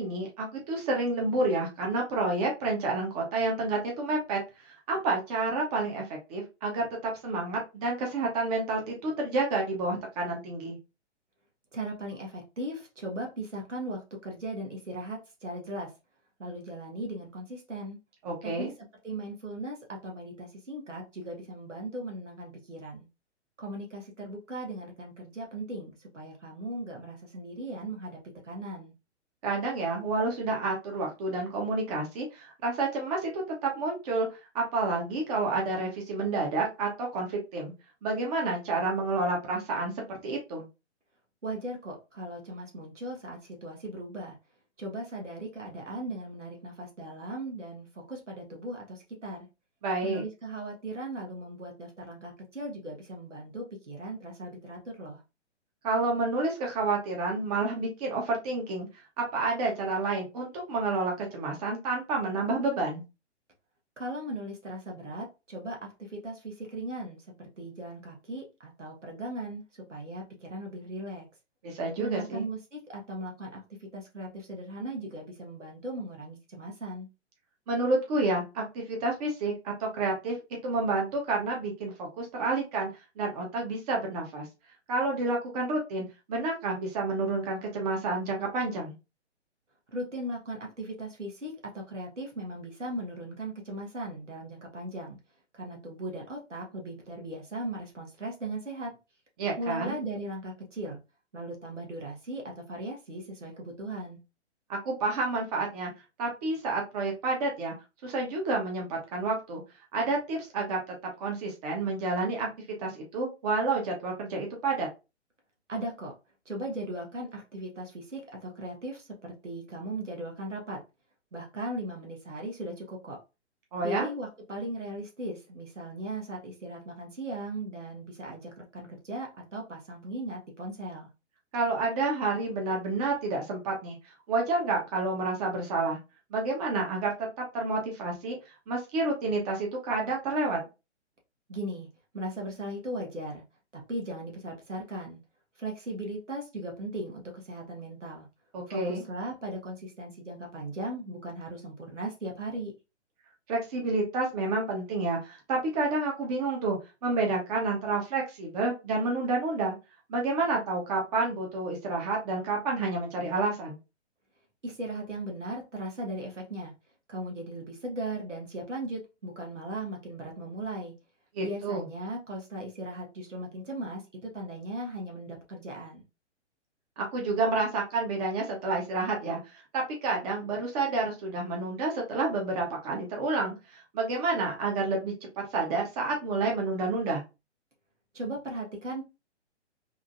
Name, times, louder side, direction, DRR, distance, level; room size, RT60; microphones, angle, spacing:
voice 1, 0.0-10.8 18.2-18.7 29.4-37.7 38.0-40.7 49.8-50.2 55.8-58.9 59.2-63.0 71.6-72.5 77.7-80.3 80.6-82.9 83.2-84.5 84.9-88.9 99.4-100.0 104.7-105.9 106.2-107.7 108.0-109.6 109.9-110.8 111.2-112.5 112.8-114.9 123.7-124.1 131.5-134.0 134.3-136.0 136.3-137.1 137.5-138.4 138.7-140.6 148.5-149.0 153.5-159.8 160.1-163.8 171.4-171.9 177.0-185.1 185.5-187.2, right 3 dB, 35° right, 0 dB, 1.1 m, -29 dB
voice 2, 11.7-15.9 16.4-18.0 18.4-18.7 19.0-23.1 23.6-28.9 41.4-44.3 44.8-49.5 50.0-55.2 64.0-71.3 72.0-77.1 89.9-95.2 95.5-98.9 99.6-101.0 101.3-104.2 115.7-116.1 116.4-120.8 121.3-123.2 123.8-131.1 141.5-141.9 142.1-143.4 143.7-145.2 145.6-148.3 148.7-152.7 164.6-166.7 167.1-171.0 171.4-176.0 188.1-189.1, right 1 dB, 85° right, 0 dB, 1.5 m, -38 dB
3.6 x 2.9 x 2.4 m, 0.27 s
figure-of-eight pair, 130°, 35 cm